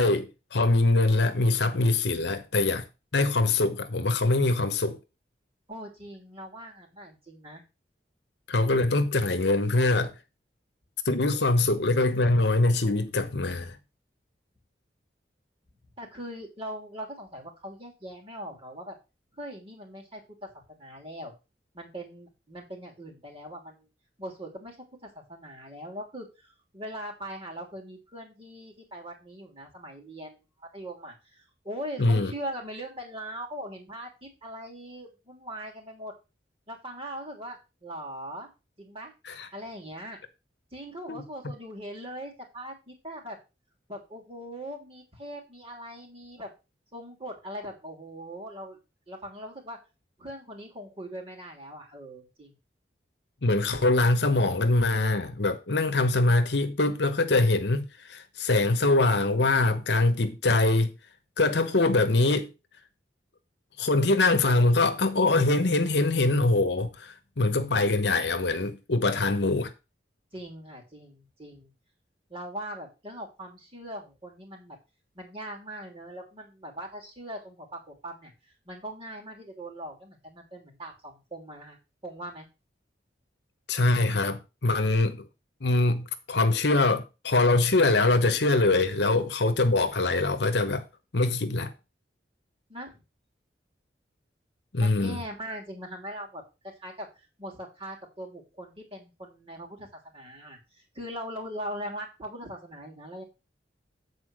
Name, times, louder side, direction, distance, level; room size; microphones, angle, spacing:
voice 1, 0.0-2.8 3.1-5.0 8.5-10.1 11.1-13.8 32.0-32.3 39.3-39.5 41.1-41.2 53.4-60.9 61.4-62.5 63.8-69.7 83.7-85.3 85.6-90.8 91.1-91.7 94.7-95.2, left 2 dB, 65° left, 1.0 m, -23 dB
voice 2, 5.7-7.6 16.0-18.9 19.3-21.4 21.7-23.9 24.2-30.4 30.7-36.1 36.7-38.5 38.8-39.1 39.5-40.2 40.7-43.4 43.9-46.5 46.9-48.8 49.1-49.8 50.2-52.6 70.3-71.7 72.3-74.8 75.1-78.3 78.6-81.8 82.0-82.5 92.7-93.0 94.8-96.4 96.8-103.2, equal, 30° right, 3.2 m, -41 dB
8.2 x 4.4 x 6.1 m
head